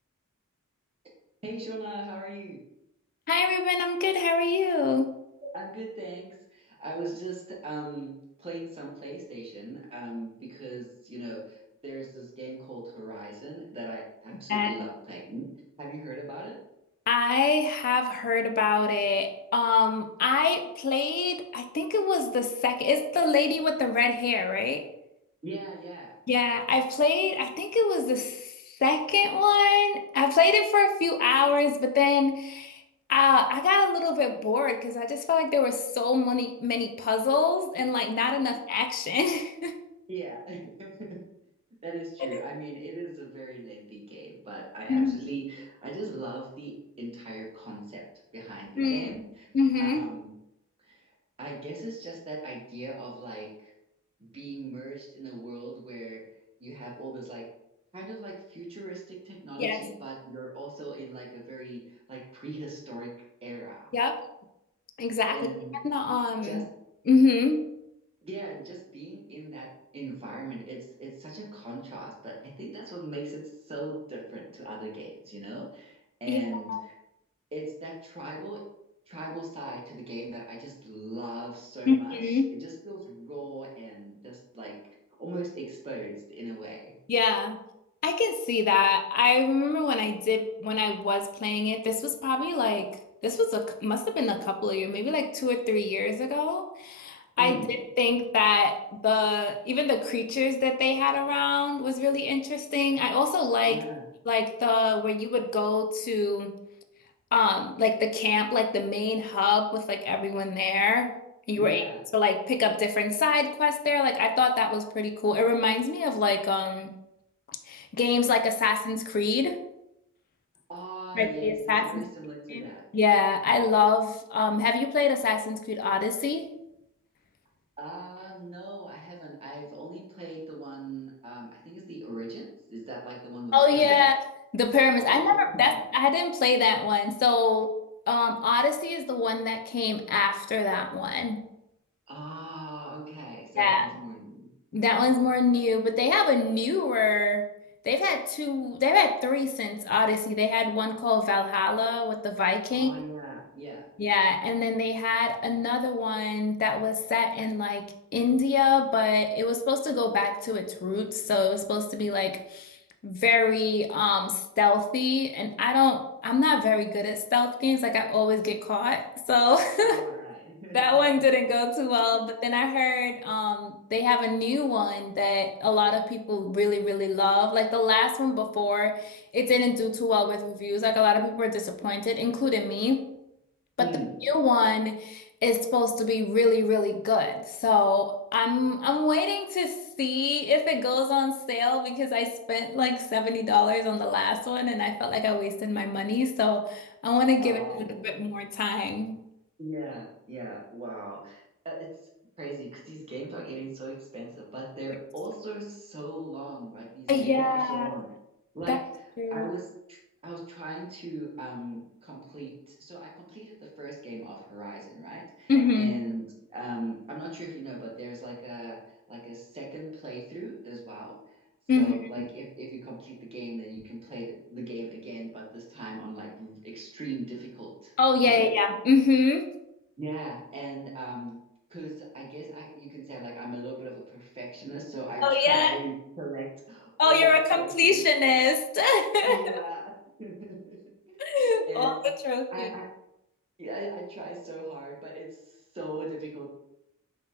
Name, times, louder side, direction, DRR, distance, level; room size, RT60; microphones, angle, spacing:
voice 1, 1.4-2.6 5.5-8.1 8.4-15.5 15.8-16.6 25.4-26.1 40.1-41.1 41.8-48.0 48.3-49.5 49.8-50.3 50.8-51.1 51.4-53.7 54.2-56.2 56.6-57.4 57.9-63.1 63.4-63.9 65.3-65.8 66.4-66.6 68.2-69.7 69.9-73.4 73.7-76.9 77.5-78.6 79.1-84.7 85.2-86.9 97.4-97.7 103.7-104.0 111.6-112.0 120.7-122.8 127.8-134.0 135.1-135.9 142.1-144.5 152.7-153.8 169.8-171.0 183.8-184.1 197.4-198.0 199.6-201.9 202.4-208.1 208.5-208.8 209.3-216.2 216.5-218.8 219.1-221.4 221.7-227.9 228.2-228.6 230.0-231.4 231.7-238.0 239.3-239.9 240.2-240.8 241.1-242.1 242.5-242.8 243.6-246.5, right 2 dB, 30° right, -2 dB, 0.9 m, -39 dB
voice 2, 3.3-5.1 14.5-14.8 17.1-24.8 26.3-28.4 28.8-32.8 33.1-39.7 42.3-42.4 44.9-45.2 48.8-49.1 49.5-50.0 59.6-59.8 63.9-64.1 65.0-65.4 65.8-66.6 67.1-67.6 76.3-76.4 76.7-76.8 81.9-82.5 87.1-87.6 88.0-92.9 93.2-103.8 104.3-106.5 107.3-111.1 111.5-111.8 112.1-116.9 117.7-119.6 121.2-122.0 122.5-122.7 122.9-126.4 133.5-134.2 134.5-137.7 138.1-141.4 143.6-143.9 144.7-147.5 147.8-152.9 154.0-157.9 158.1-162.7 163.0-170.0 170.7-183.0 183.8-183.9 184.2-197.6 198.0-199.2 207.1-207.9 208.7-208.8 209.2-209.5 215.5-215.9 221.7-222.1 228.0-229.4 235.2-235.8 237.0-239.6 241.2-242.0 242.2-242.7, left 5 dB, 45° left, 6 dB, 0.4 m, -25 dB
3.8 x 3.5 x 2.8 m, 0.83 s
head